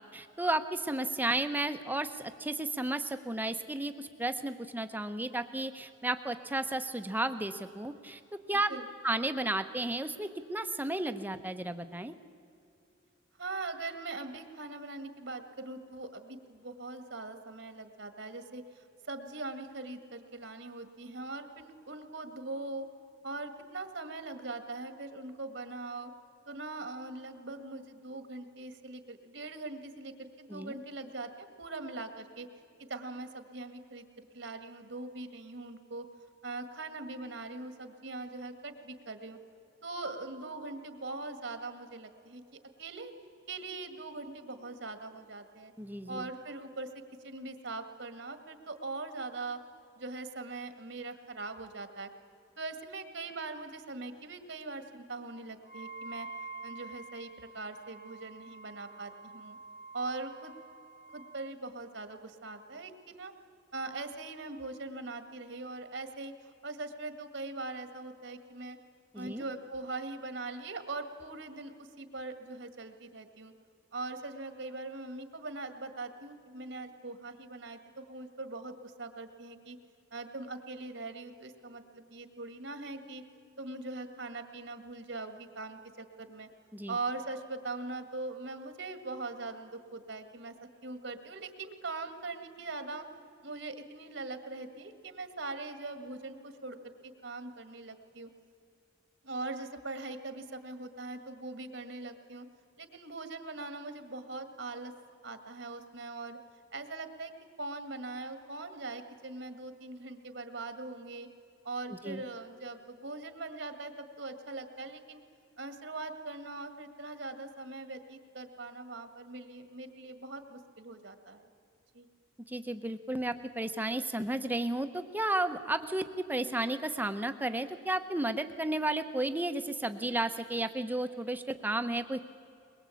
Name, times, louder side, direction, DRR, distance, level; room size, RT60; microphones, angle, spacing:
voice 1, 0.1-8.2 8.5-8.8 9.0-12.1 30.5-30.8 45.8-46.3 69.1-69.4 86.7-87.0 112.0-112.2 122.5-132.2, right 1 dB, 10° right, 9 dB, 0.9 m, -33 dB
voice 2, 13.4-22.9 23.2-26.1 26.5-32.5 32.8-36.1 36.4-39.4 39.8-43.1 43.5-45.7 46.1-49.6 50.0-52.1 52.6-56.3 56.6-59.6 59.9-60.5 61.1-63.3 63.7-68.8 69.2-73.5 73.9-79.8 80.1-83.2 83.6-86.5 86.9-90.5 90.8-93.1 93.4-96.8 97.0-98.3 99.2-102.5 102.8-104.9 105.2-106.4 106.7-107.3 107.6-111.3 111.6-115.2 115.6-121.4 121.9-122.1, right 3 dB, 65° right, 8 dB, 1.8 m, -41 dB
Wind instrument woodwind instrument, 55.6-61.5, right 3 dB, 60° left, 1.3 m, -47 dB
22.0 x 22.0 x 8.4 m, 2.6 s
head